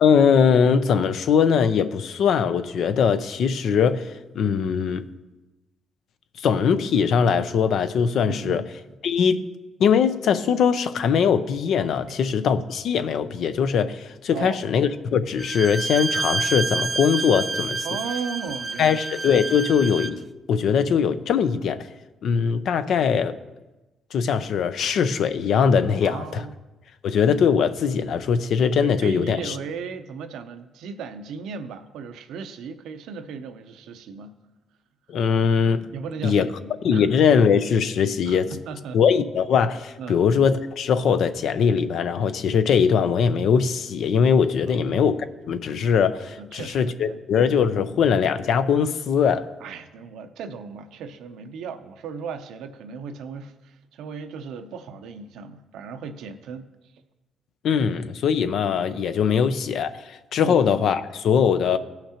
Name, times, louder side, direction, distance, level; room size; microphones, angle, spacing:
voice 1, 0.0-5.1 6.4-8.6 9.0-9.5 9.8-17.9 18.8-20.2 20.5-21.9 22.2-23.4 24.1-26.4 27.0-29.5 35.1-35.9 36.2-36.5 36.8-38.5 38.9-45.2 45.5-49.5 57.6-61.8, left 6 dB, 70° left, 0.5 m, -21 dB
voice 2, 8.3-8.6 14.3-14.6 17.8-19.0 26.0-26.6 28.8-34.3 35.9-37.1 38.3-39.0 40.0-40.3 44.6-44.8 46.4-47.2 49.6-56.7 60.4-60.6, right 5 dB, 85° right, 0.7 m, -36 dB
Bowed string instrument, 15.4-20.2, right 4 dB, 30° right, 0.4 m, -29 dB
16.0 x 5.8 x 2.9 m
cardioid pair, 90°, 0 cm